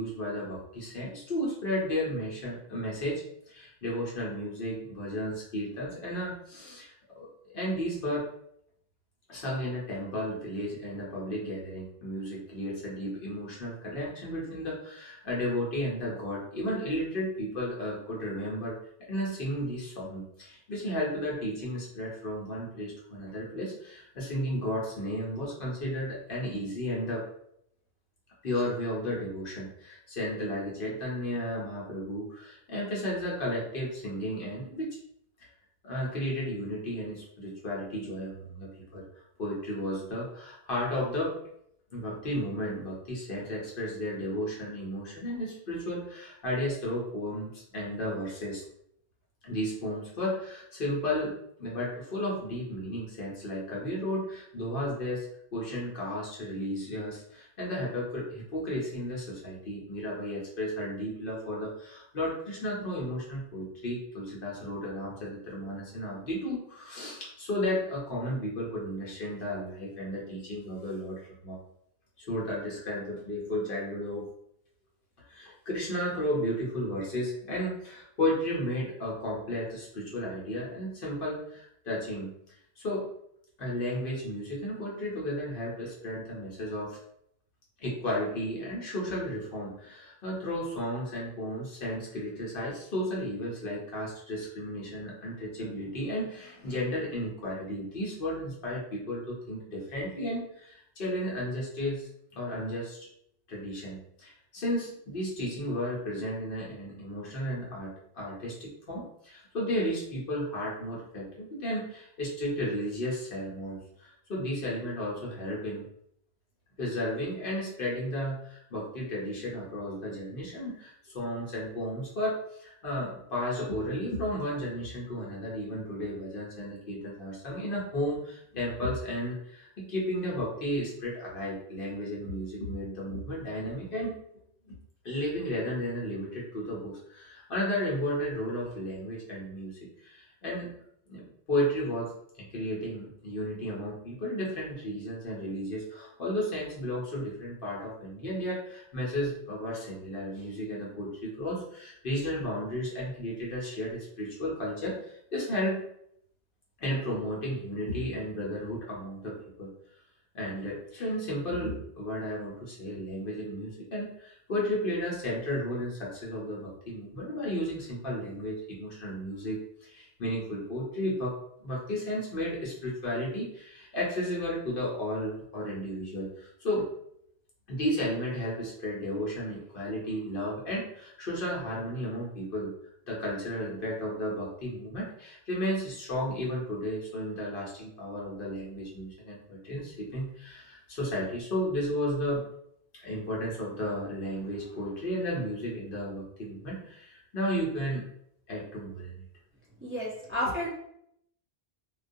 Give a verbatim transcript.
used by the Bhakti saints to spread their mes- message. Devotional music, bhajans, kirtans, and uh, and these were sung in a temple, village, and a public gathering. Music creates a deep emotional connection between the uh, devotee and the god. Even illiterate people uh, could remember and uh, sing this song, which helped the teaching spread from one place to another place. Uh, singing God's name was considered an easy and the pure way of the devotion. Saints like Chaitanya Mahaprabhu emphasized the collective singing, and which uh, created unity and spirituality joy among the people. Poetry was the heart of the Bhakti movement. Bhakti saints express their devotion, emotion, and spiritual ideas through poems and the verses. These poems were simple but full of deep meaning. Saints like Kabir wrote dohas that question caste, religious, and the hypocr- hypocrisy in the society. Mirabai expressed her deep love for the Lord Krishna through emotional poetry. Tulsidas wrote Ramcharitramanas and Avdi too, so that uh, common people could understand the life and the teachings of the Lord Rama. Surda described the playful childhood of Krishna through beautiful verses, and poetry made a complex spiritual idea and simple touching. So, uh, language, music, and poetry together helped spread the message of equality and social reform. Uh, through songs and poems, saints criticized social evils like caste discrimination, untouchability, and gender inequality. These words inspired people to think differently and challenge injustice or unjust tradition. Since these teachings were present in a- an emotional and art, artistic form, so they reached people's heart more effectively than strict religious ceremonies. So this element also helped in preserving and spreading the bhakti tradition across the generation. Songs and poems were uh, passed orally from one generation to another. Even today, bhajans and the kirtans are sung in a home, temples, and keeping the bhakti spirit alive. Language and music made the movement dynamic and living rather than limited to the books. Another important role of language and music and poetry was creating unity among people, different regions and religions. Although saints belongs to different part of India, their messages were similar. Music and the poetry crossed regional boundaries and created a shared spiritual culture. This helped in promoting unity and brotherhood among the people. And uh, so, in simple word, I want to say language and music and poetry played a central role in success of the Bhakti movement by using simple language, emotional music, meaningful poetry. Bhak- Bhakti sense made spirituality accessible to the all or individual. So these elements help spread devotion, equality, love, and social harmony among people. The cultural impact of the Bhakti movement remains strong even today, showing the lasting power of the language, music, and poetry in shaping society. So this was the importance of the language, poetry, and the music in the Bhakti movement. Now you can add to more in it. Yes, after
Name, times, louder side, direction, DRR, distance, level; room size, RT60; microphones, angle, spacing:
voice 1, 0.0-8.3 9.3-18.8 19.1-27.2 28.4-34.9 35.8-39.0 39.4-41.4 41.9-48.6 49.4-55.3 55.5-71.6 72.2-74.3 75.3-82.3 82.8-83.1 83.6-87.0 87.8-103.1 103.5-115.8 116.8-134.1 134.7-134.8 135.0-140.7 141.1-142.1 142.4-155.8 156.8-159.7 160.3-171.4 171.6-176.9 177.7-182.7 183.1-192.4 192.9-198.0 198.5-199.2, equal, 60° left, -4 dB, 0.9 m, -33 dB
voice 2, 199.8-200.7, equal, 15° right, -7 dB, 0.5 m, -31 dB
2.3 x 2.2 x 2.6 m, 0.72 s
omnidirectional pair, 1.1 m